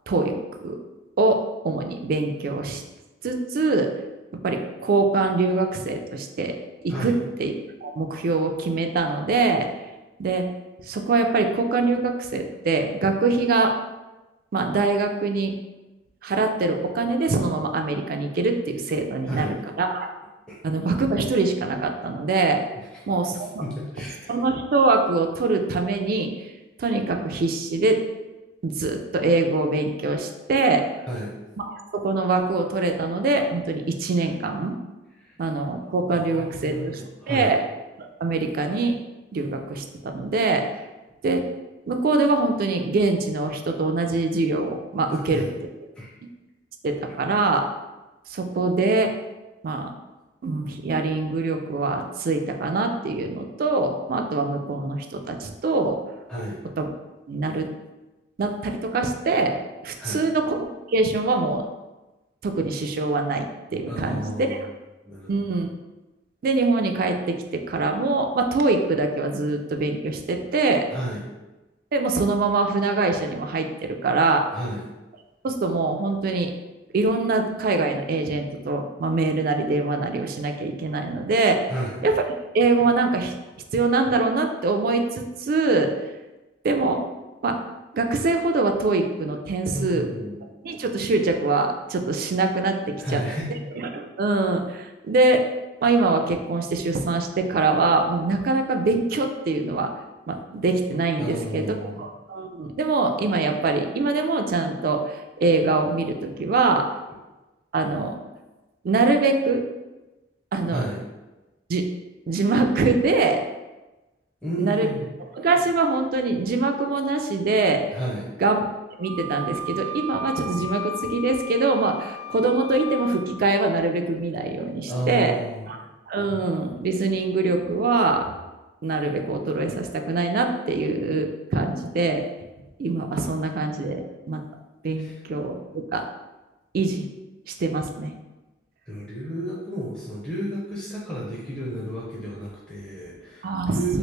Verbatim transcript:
トーイック を主に勉強しつつ、やっぱり交換留学生として行くっていう目標を決めたので、でそこはやっぱり交換留学生って学費が、まあ、大学に払ってるお金でそのままアメリカに行けるっていう制度になるから、あの枠がひとりしかなかったので、もうその一枠を取るためにとにかく必死でずっと英語を勉強して、はい、まあ、そこの枠を取れたので本当にいちねんかんあの交換留学生としてアメリカに留学してたので、で向こうでは本当に現地の人と同じ授業を、まあ、受けるってしてたから、そこでまあヒアリング力はついたかなっていうのと、まあ、あとは向こうの人たちとお友達になるなったりとかして、普通のコミュニケーションはもう特に支障はないっていう感じで、うん、で日本に帰ってきてからも、まあ、トーイック だけはずっと勉強してて、はい、でもそのまま船会社にも入ってるから、はい、そうするともう本当にいろんな海外のエージェントと、まあ、メールなり電話なりをしなきゃいけないので、はい、やっぱり英語はなんか必要なんだろうなって思いつつ、でも、まあ、学生ほどは トーイック の点数にちょっと執着はちょっとしなくなってきちゃって、はい、うん、で、まあ、今は結婚して出産してからはなかなか勉強っていうのは、まあ、できてないんですけど、うん、でも今やっぱり今でもちゃんと映画を見るときはあのなるべくあの、はい、じ字幕で、うん、なる昔は本当に字幕もなしで、はい、が見てたんですけど、今はちょっと字幕付きですけど、まあ、子供といても吹き替えはなるべく見ないようにして、うん、リスニング力はなるべく衰えさせたくないなっていう感じで、今はそんな感じでまた勉強とか維持してますね。でも留学もその留学したからできるようになるわけではなくて、あ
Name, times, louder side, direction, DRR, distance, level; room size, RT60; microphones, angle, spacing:
voice 1, 1.2-2.8 3.2-3.9 4.4-6.6 6.8-7.1 7.4-7.5 7.8-9.7 10.2-10.5 10.8-13.7 14.5-15.5 16.2-19.5 19.8-20.1 20.6-22.6 23.1-23.5 24.3-26.3 26.8-28.0 28.6-30.8 31.7-34.8 35.4-37.0 37.3-37.6 38.0-39.0 39.3-40.6 41.2-41.4 41.9-45.5 46.8-47.7 48.3-49.1 49.6-49.9 50.4-56.0 56.8-56.9 57.3-57.7 58.4-59.6 59.8-61.7 62.4-64.4 65.3-65.7 66.4-70.9 71.9-74.4 75.4-76.5 76.9-81.6 82.0-82.1 82.5-83.3 83.7-85.9 86.6-87.0 87.4-87.6 87.9-90.1 90.6-92.8 93.1-93.2 93.9-95.4 95.8-99.9 100.3-105.0 105.4-106.9 107.7-108.1 108.8-109.6 110.5-110.8 111.7-111.8 112.3-113.4 114.6-114.9 115.4-117.8 118.4-118.6 119.0-125.3 125.7-125.8 126.1-128.3 128.8-132.2 132.8-134.0 134.3-134.4 134.8-136.0 136.7-137.1 137.6-138.1 143.4-144.0, right 3 dB, 50° right, 5 dB, 0.3 m, -23 dB
voice 2, 19.3-19.6 20.5-20.6 22.8-22.9 23.3-24.3 31.1-31.3 35.2-35.3 36.1-37.6 45.1-45.5 46.0-46.1 56.3-56.6 60.0-60.2 63.9-64.6 65.1-65.4 70.9-71.2 74.5-74.8 81.7-82.0 89.7-90.4 93.0-93.5 101.2-102.1 110.6-111.0 114.4-115.1 117.9-118.3 124.9-125.7 135.0-135.1 138.9-144.0, right 1 dB, 5° left, -7 dB, 0.5 m, -32 dB
Wind instrument woodwind instrument, 119.0-123.3, equal, 70° left, 0.7 m, -34 dB
3.0 x 2.4 x 3.2 m, 1.1 s
head